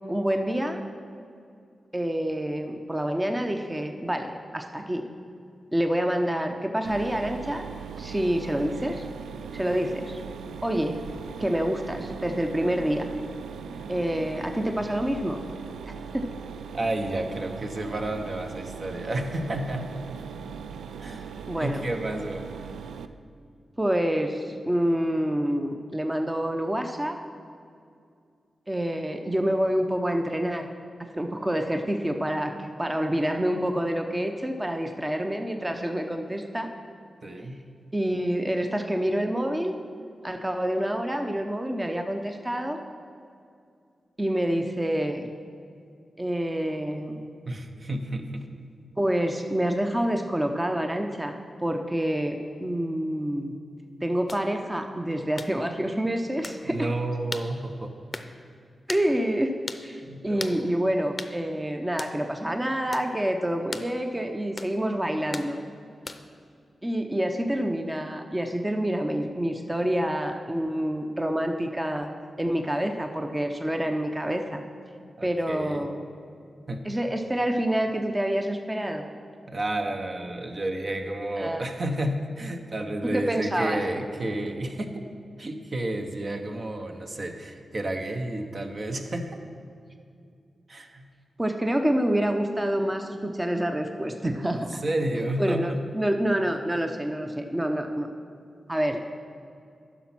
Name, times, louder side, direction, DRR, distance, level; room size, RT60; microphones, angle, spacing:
voice 1, 0.1-0.8 1.9-5.0 5.7-7.6 8.0-9.0 9.5-10.2 10.6-11.0 11.4-13.1 13.9-15.4 16.1-16.3 21.5-21.8 23.8-27.2 28.7-30.7 31.1-36.7 37.9-39.7 40.2-42.8 44.2-45.3 46.2-47.3 49.0-51.3 51.6-53.5 54.0-56.9 58.9-59.5 59.8-65.6 66.8-72.1 72.4-74.6 75.2-76.0 76.8-79.1 81.4-81.7 83.0-83.8 91.4-94.8 95.4-98.1 98.7-99.1, right 1 dB, 20° right, 4 dB, 0.7 m, -27 dB
Mechanisms, 6.8-23.1, right 6 dB, 90° right, 0.3 m, -39 dB
voice 2, 16.7-19.9 21.0-22.4 37.2-37.6 47.4-48.5 56.6-57.9 60.0-60.7 75.2-75.9 76.7-76.9 79.5-85.1 85.4-89.4 90.7-91.1 94.5-95.8, right 1 dB, 50° right, 4 dB, 0.9 m, -31 dB
sound 1, 54.3-54.5 55.4-55.6 56.4-56.6 57.3-57.5 58.1-58.3 58.9-59.1 59.7-59.9 60.4-60.6 61.2-61.4 62.0-62.2 62.9-63.1 63.7-63.9 64.6-64.8 65.3-65.5 66.1-66.4, left 3 dB, 40° left, 0.6 m, -36 dB
10.0 x 5.9 x 6.0 m, 2.4 s
cardioid pair, 45°, 0 cm